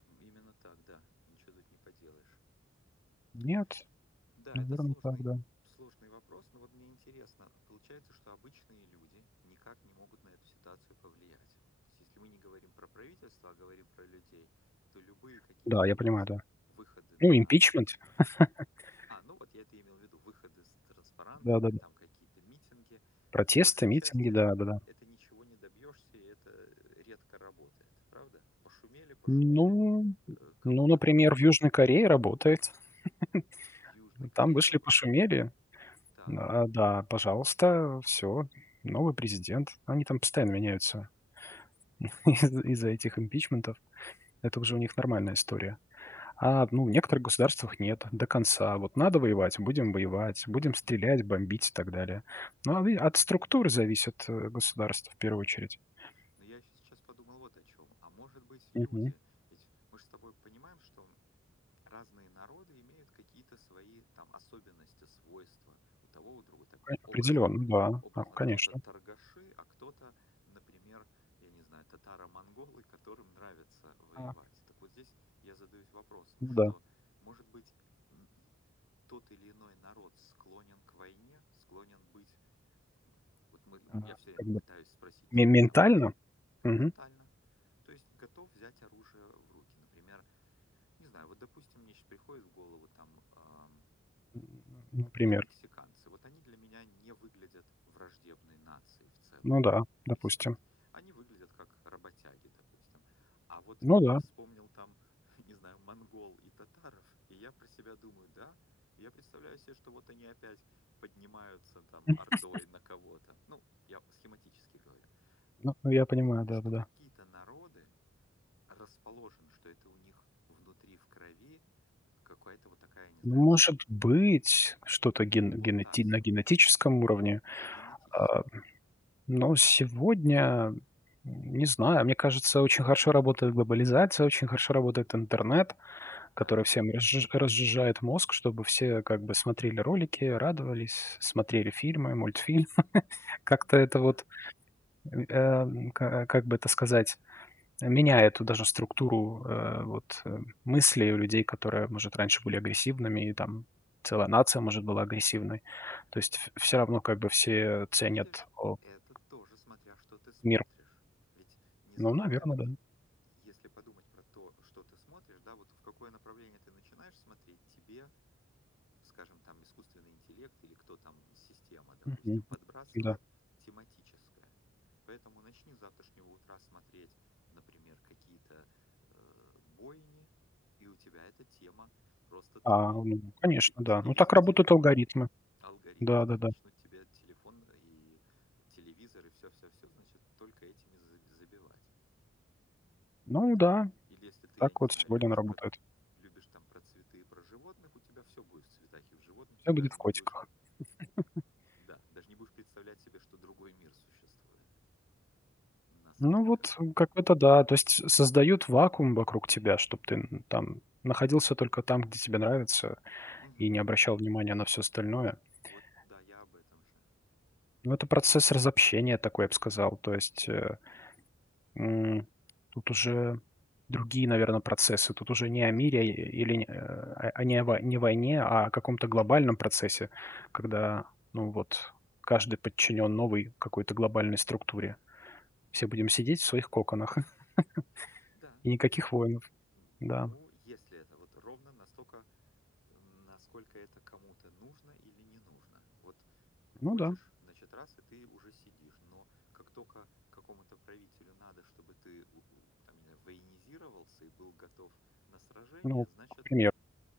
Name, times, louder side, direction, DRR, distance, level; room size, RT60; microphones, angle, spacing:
voice 1, 0.0-2.4 4.4-5.3 5.6-11.6 11.9-16.2 16.7-17.5 18.2-18.3 19.1-21.9 22.2-23.3 23.5-24.7 25.0-29.8 30.3-31.2 33.8-34.7 36.1-36.4 50.6-50.9 56.1-61.2 61.9-67.5 68.0-75.1 75.4-76.8 77.2-77.7 78.1-78.5 79.1-82.4 83.1-83.2 83.6-85.2 85.5-85.8 86.6-87.3 87.6-90.6 91.0-93.8 95.0-99.5 100.1-100.5 100.8-108.6 109.0-115.5 116.5-117.9 118.7-121.6 122.2-123.5 125.6-126.3 127.6-128.3 136.4-136.6 143.6-144.2 158.0-158.5 158.8-160.9 161.3-162.6 163.4-168.2 169.0-173.2 173.6-174.5 175.1-177.1 177.5-180.3 180.8-181.9 182.3-183.0 183.6-184.2 184.5-185.0 185.6-191.8 193.3-193.8 194.1-195.6 196.2-200.3 201.8-204.7 205.9-206.7 213.4-213.8 215.6-217.0 238.3-238.7 239.8-242.3 242.9-246.4 246.8-256.5, left 2 dB, 80° left, 7.1 m, -57 dB
voice 2, 3.3-3.8 4.6-5.4 15.7-16.4 17.2-18.5 21.5-21.8 23.3-24.8 29.3-30.2 30.6-32.7 33.3-33.9 34.2-35.5 35.8-35.9 36.3-38.5 38.8-41.1 41.4-41.6 42.0-44.1 44.5-55.7 56.0-56.1 58.8-59.1 66.9-68.0 68.4-68.7 74.2-74.3 76.4-76.7 83.9-84.0 84.5-84.6 85.3-86.1 86.6-86.9 94.9-95.4 99.4-100.5 103.8-104.2 112.1-112.2 115.6-116.8 123.2-128.7 129.3-130.8 131.2-144.5 145.0-147.5 147.8-153.6 154.0-158.8 160.4-160.6 162.0-162.8 172.1-172.4 173.0-173.1 182.7-185.3 186.0-186.5 193.3-193.9 194.6-195.5 199.7-199.9 200.3-200.4 206.2-210.8 211.0-215.4 217.8-221.1 221.8-222.2 222.9-223.4 223.9-231.1 231.3-231.9 232.3-235.4 235.7-237.3 238.0-238.1 238.7-239.4 240.0-240.3 246.8-247.1 255.8-256.0 256.5-256.7, left 2 dB, 15° left, 0.4 m, -28 dB
open air
head